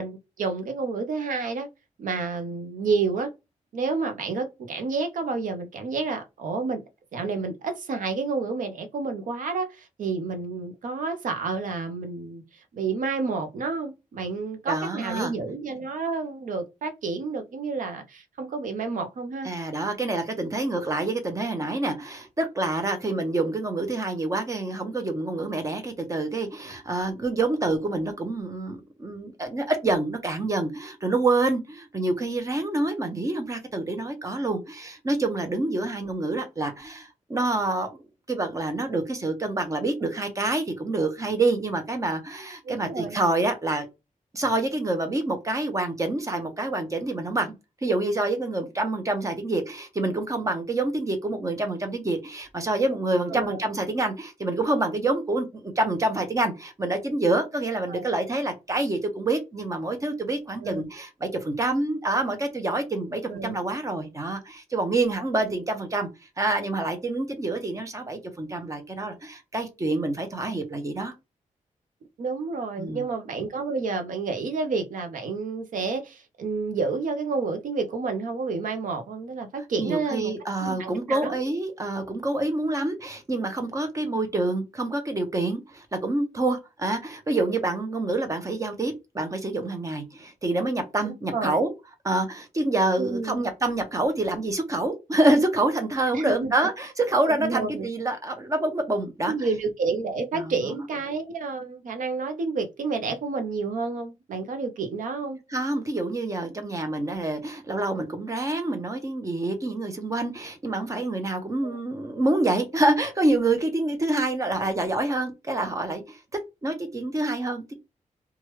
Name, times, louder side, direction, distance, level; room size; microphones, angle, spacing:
voice 1, 0.0-1.7 2.0-3.3 3.7-6.8 7.1-19.5 42.6-43.2 53.3-53.6 57.9-58.0 60.6-60.9 63.3-63.6 72.2-80.3 80.6-81.4 91.0-91.7 93.0-93.4 96.1-96.7 97.3-97.9 99.3-105.4 111.6-111.8, right 4 dB, 80° right, 0.6 m, -30 dB
voice 2, 14.7-15.3 19.4-37.9 38.3-43.9 44.3-47.5 47.8-66.1 66.4-71.1 72.8-73.0 79.8-91.7 92.0-99.3 100.3-100.5 105.5-116.2 116.6-117.7, right 2 dB, 25° right, 0.6 m, -27 dB
3.0 x 2.3 x 3.0 m
wide cardioid pair, 160°, 13 cm